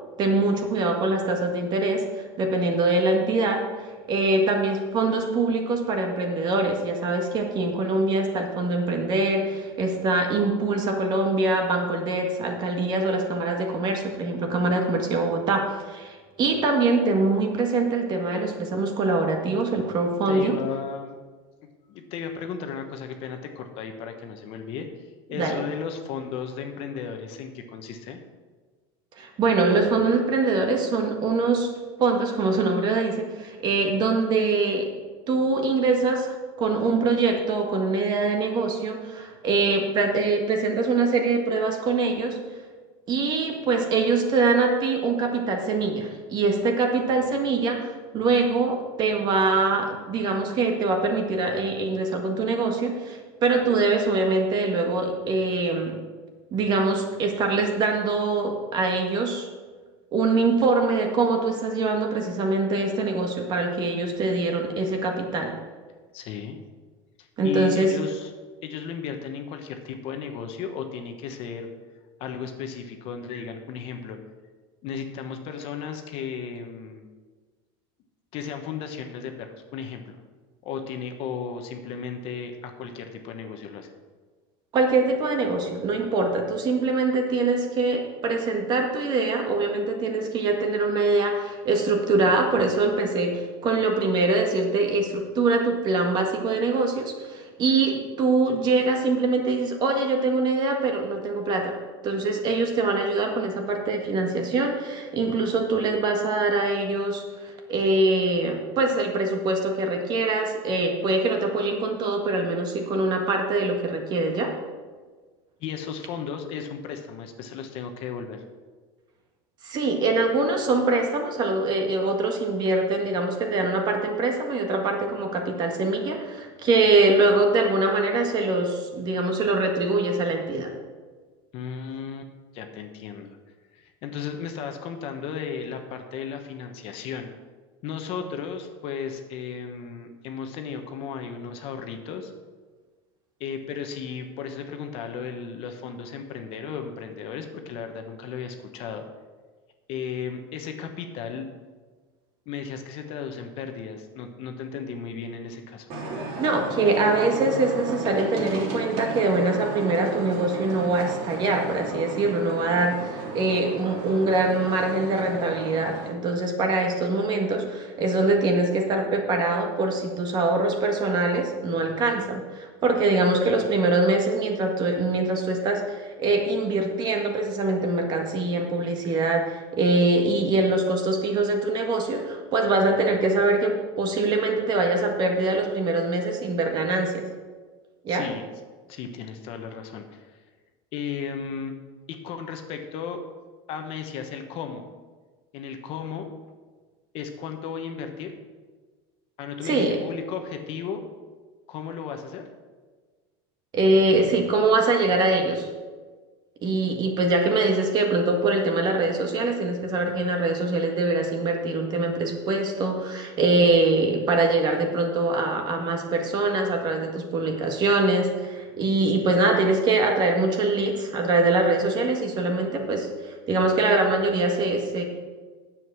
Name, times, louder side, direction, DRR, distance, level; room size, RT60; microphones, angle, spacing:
voice 1, 0.2-2.0 2.4-20.6 25.3-25.5 29.2-31.7 32.0-34.9 35.3-42.4 43.1-56.0 56.5-59.5 60.1-65.5 67.4-67.9 84.7-101.8 102.0-114.5 119.6-130.7 156.4-187.2 188.0-188.3 199.6-200.0 203.7-205.7 206.6-225.0, right 3 dB, 35° right, 3 dB, 1.7 m, -23 dB
voice 2, 20.3-21.1 21.9-24.9 25.3-28.2 66.1-66.6 67.2-68.3 68.6-71.7 72.2-74.2 74.8-77.1 78.3-80.2 80.6-83.9 115.6-118.4 131.5-133.4 133.7-137.3 137.8-142.3 143.4-149.0 149.9-151.5 152.5-155.9 188.1-188.5 188.9-190.4 190.9-191.7 192.1-193.2 193.7-194.8 195.5-196.3 197.1-198.3 199.4-201.0 201.7-202.4, left 7 dB, 50° left, 6 dB, 1.2 m, -35 dB
sound 1, 155.9-166.1, right 2 dB, 55° right, 3.2 m, -34 dB
9.6 x 7.7 x 6.2 m, 1.4 s
supercardioid pair, 145°, 13 cm